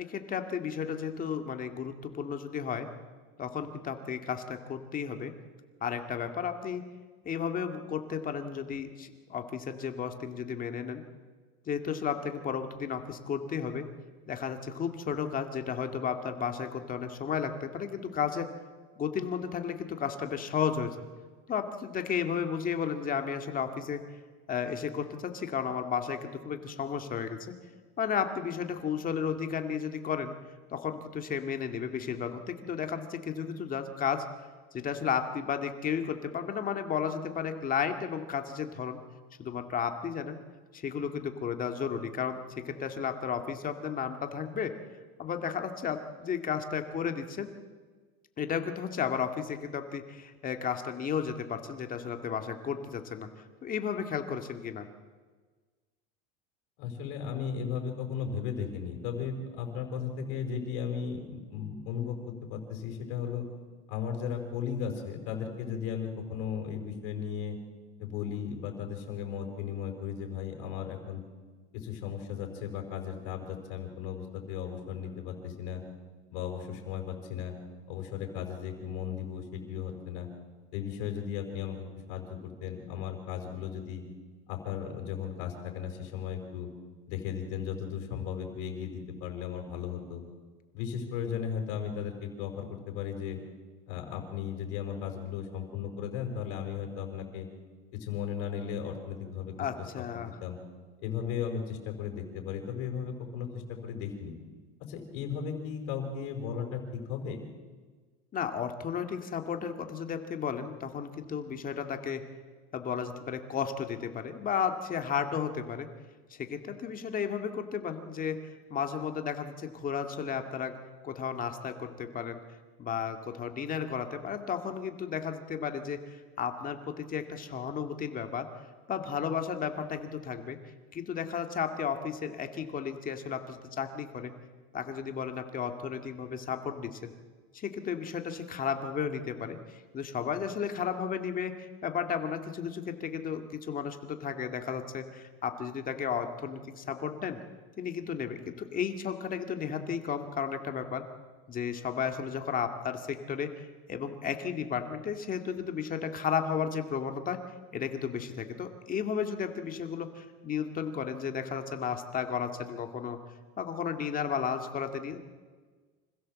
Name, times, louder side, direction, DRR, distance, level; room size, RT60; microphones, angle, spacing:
voice 1, 0.0-2.9 3.4-5.3 5.8-6.8 7.3-11.0 11.7-13.9 14.3-18.5 19.0-21.0 21.5-24.0 24.5-27.6 28.0-30.3 30.7-34.2 34.7-39.0 39.4-40.4 40.7-44.7 45.2-47.5 48.4-53.3 53.6-54.9 99.6-100.4 108.3-112.2 112.7-115.9 116.3-118.4 118.7-120.7 121.0-122.4 122.8-128.5 128.9-130.6 130.9-134.3 134.7-137.1 137.5-147.4 147.8-151.0 151.5-157.4 157.7-163.2 163.6-165.2, left 7 dB, 30° left, 7 dB, 2.2 m, -33 dB
voice 2, 56.8-63.4 63.9-67.6 68.0-71.2 71.7-75.8 76.3-77.6 77.9-80.3 80.7-84.0 84.5-86.7 87.1-90.2 90.7-93.4 93.9-97.5 97.9-99.5 100.1-100.6 101.0-103.5 103.8-104.3 104.8-107.4, left 7 dB, 65° left, 2 dB, 4.9 m, -36 dB
26.0 x 15.5 x 7.6 m, 1.4 s
supercardioid pair, 135°, 29 cm